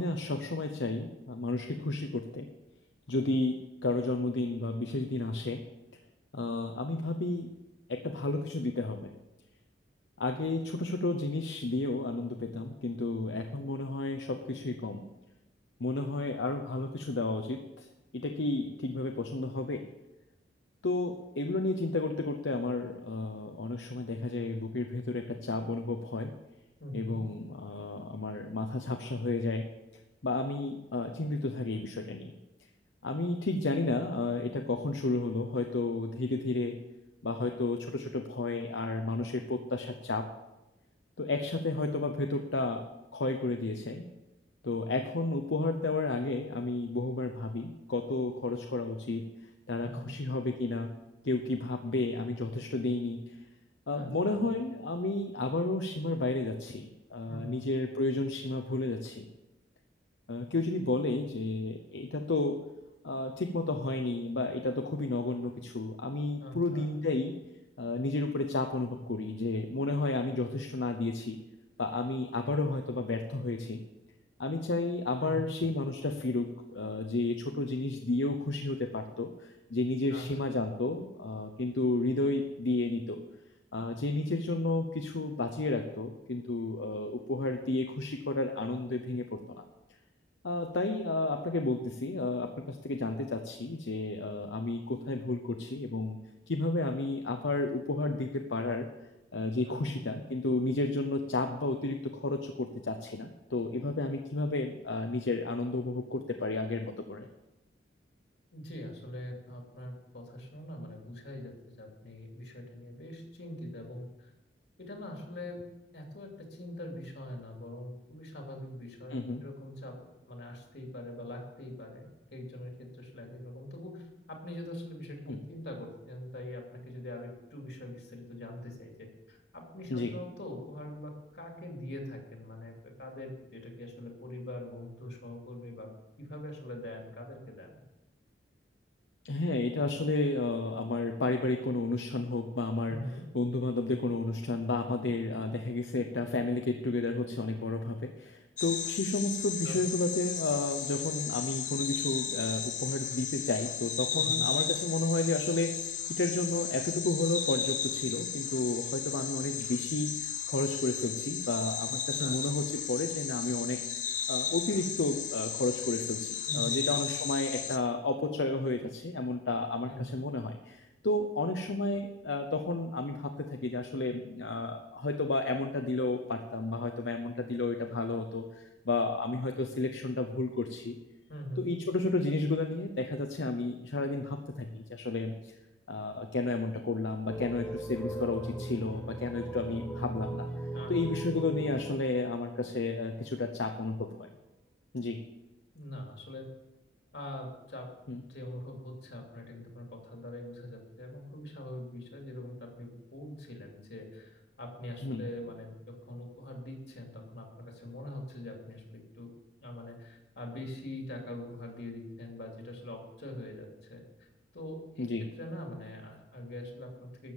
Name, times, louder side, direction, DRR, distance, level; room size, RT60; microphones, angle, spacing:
voice 1, 0.0-2.5 3.1-5.6 6.3-7.5 7.9-9.1 10.2-15.0 15.8-17.9 18.1-19.9 20.8-26.3 26.9-29.7 30.2-32.3 33.0-36.8 37.2-40.3 41.2-42.9 43.1-44.1 44.6-49.2 49.7-50.9 51.2-53.4 53.9-59.2 60.3-62.6 63.0-67.3 67.8-71.4 71.8-73.8 74.4-83.2 83.7-89.6 90.4-96.2 96.5-98.9 99.3-107.3 119.1-119.4 125.3-125.4 129.9-130.1 139.2-143.0 143.3-163.8 164.3-181.0 181.6-185.5 185.9-190.5 190.9-194.3 194.9-195.2 198.1-198.2 205.0-205.2 215.0-215.3, left 2 dB, 80° left, 5 dB, 0.8 m, -32 dB
voice 2, 26.8-27.2 49.8-50.1 53.9-54.4 57.3-57.6 66.4-66.9 75.2-75.5 80.1-80.3 99.7-100.0 108.5-114.3 114.8-115.6 115.9-120.0 120.3-135.9 136.2-137.8 142.9-143.3 149.6-149.8 154.1-154.6 162.2-162.3 166.5-166.8 169.9-170.2 181.3-181.7 190.7-190.9 195.7-196.5 197.1-197.9 198.2-209.3 209.6-214.0 214.5-215.1 215.4-217.3, left 1 dB, 65° left, 2 dB, 2.6 m, -43 dB
sound 1, 148.6-167.8, left 9 dB, 45° left, 0.7 m, -34 dB
sound 2, 187.3-193.4, right 2 dB, 5° left, 1.0 m, -39 dB
12.5 x 7.4 x 7.1 m, 0.98 s
head